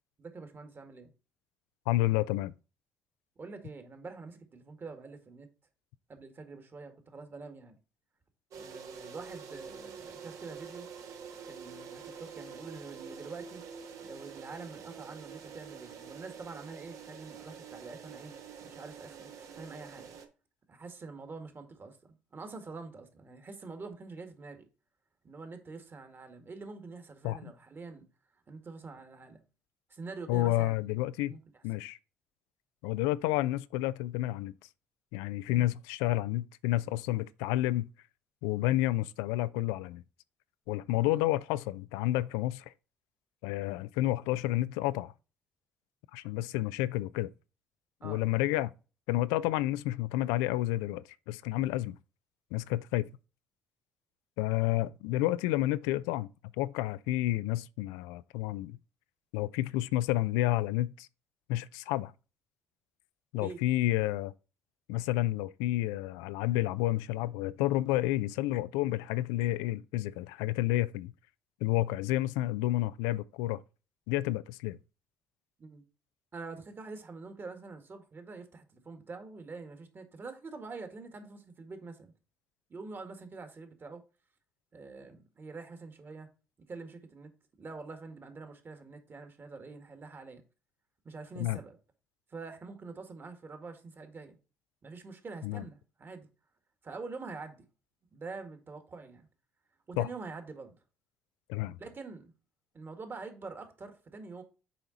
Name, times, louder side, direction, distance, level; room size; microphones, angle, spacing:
voice 1, 0.2-1.1 3.4-5.5 6.1-7.8 8.6-10.9 11.5-13.6 14.0-18.3 18.6-20.2 20.7-24.7 25.2-28.1 28.5-29.4 29.9-30.9 31.3-31.4 35.5-35.7 41.1-41.2 48.0-48.2 63.4-63.6 75.6-75.8 76.3-82.1 82.7-84.0 84.7-86.3 86.7-87.3 87.6-90.4 91.0-91.8 92.3-94.4 94.8-96.3 96.8-97.6 98.1-99.3 99.9-100.8 101.8-102.3 102.7-104.4, right 4 dB, 40° right, 1.8 m, -45 dB
voice 2, 1.9-2.5 27.2-27.5 30.3-31.4 31.6-32.0 32.8-34.5 35.1-37.9 38.4-40.0 40.7-42.6 43.4-45.1 46.1-47.3 48.0-48.7 49.1-51.9 52.5-53.1 54.4-56.3 56.6-58.8 59.3-61.1 61.5-62.1 63.3-64.3 64.9-71.1 71.6-73.6 74.1-74.8 91.4-91.6 95.4-95.6 100.0-100.1 101.5-101.8, left 16 dB, 80° left, 0.3 m, -30 dB
sound 1, 8.5-20.3, right 6 dB, 65° right, 1.2 m, -47 dB
6.9 x 4.7 x 3.9 m
hypercardioid pair, 55°, 6 cm